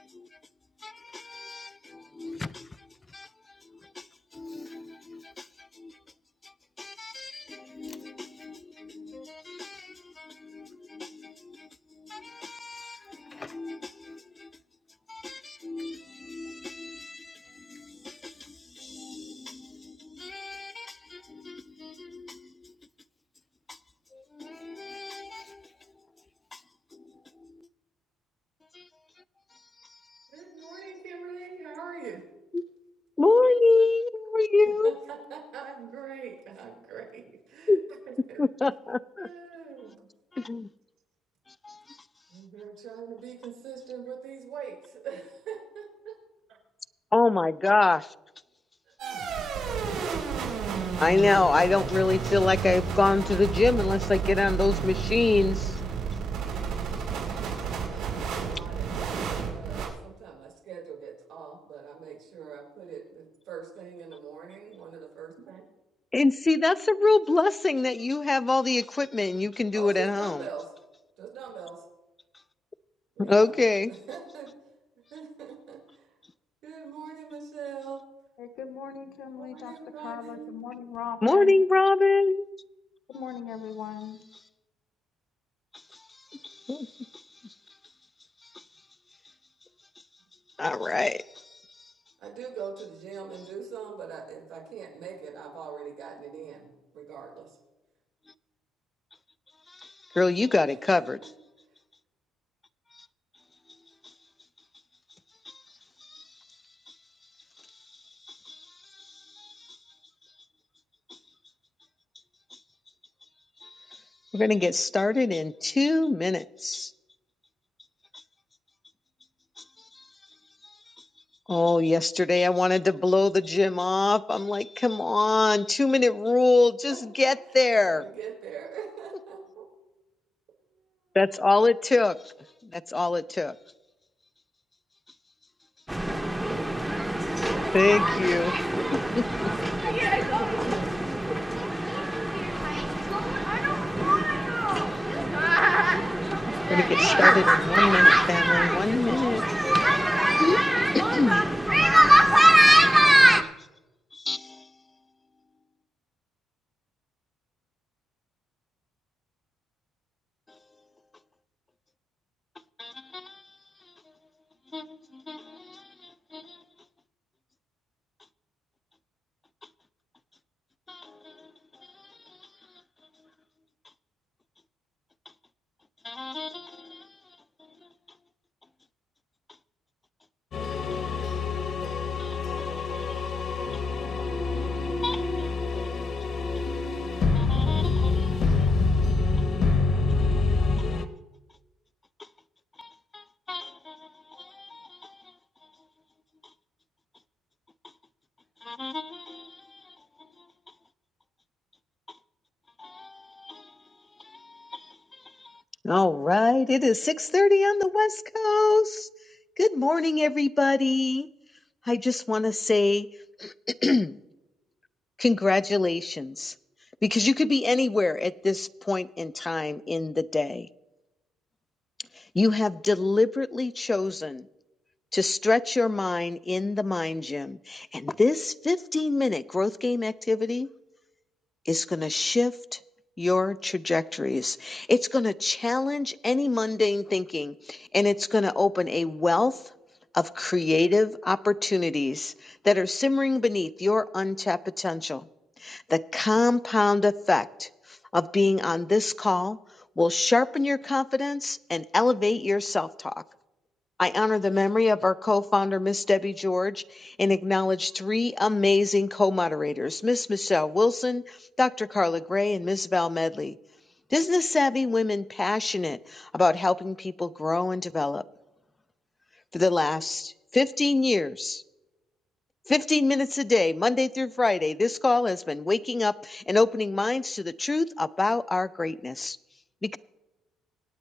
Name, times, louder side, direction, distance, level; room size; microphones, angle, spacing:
voice 1, 0.8-2.7 3.1-3.3 4.0-4.1 4.3-5.4 5.8-5.9 6.8-11.7 12.0-14.5 15.1-22.5 24.1-25.6 26.5-26.6 28.7-28.8 32.5-32.6 33.2-34.9 37.7-37.8 38.4-39.3 40.4-40.7 41.6-41.8 47.1-48.1 51.0-55.8 66.1-70.4 73.2-73.9 81.2-82.4 86.4-86.9 90.6-91.2 99.8-101.2 106.1-106.2 108.5-108.7 109.4-109.5 113.6-113.7 114.3-116.9 121.5-128.0 131.1-132.3 132.7-133.5 137.7-138.5 139.1-139.5 146.7-149.4 150.4-150.6 150.9-151.5 154.1-154.6 162.8-163.4 164.7-165.8 166.3-166.6 170.9-171.3 176.0-177.0 182.2-183.1 185.0-185.5 187.3-188.3 192.8-194.1 194.4-195.1 198.6-199.8 202.8-203.7 204.3-204.9 205.4-205.5 205.8-209.1 209.6-211.3 211.9-213.1 213.4-213.5 213.8-214.2 215.2-216.5 217.0-220.7 222.3-224.5 225.1-230.7 231.7-232.8 233.2-239.5 240.1-245.2 245.6-247.7 248.1-249.6 250.0-253.2 254.0-263.5 264.1-268.2 269.5-271.6 272.7-279.4 279.8-280.0, left 3 dB, 15° left, 0.3 m, -25 dB
voice 2, 30.3-32.2 34.7-37.8 38.1-38.4 39.2-40.0 42.3-46.2 48.9-49.0 57.9-65.7 69.7-70.7 71.2-71.8 73.2-73.6 73.9-74.5 75.1-76.0 76.6-78.0 79.4-80.6 81.4-81.5 92.2-97.5 100.6-101.3 126.9-127.3 127.9-129.7 130.9-131.0, right 7 dB, 70° right, 4.5 m, -42 dB
sound 1, 49.0-59.9, right 6 dB, 85° right, 4.7 m, -31 dB
voice 3, 78.4-79.7 80.0-81.6 83.1-84.2, left 8 dB, 70° left, 1.0 m, -38 dB
sound 2, 135.9-153.4, right 1 dB, 5° right, 0.7 m, -22 dB
sound 3, 180.5-191.1, left 4 dB, 45° left, 0.9 m, -26 dB
25.5 x 8.9 x 3.2 m
cardioid pair, 140°, 0 cm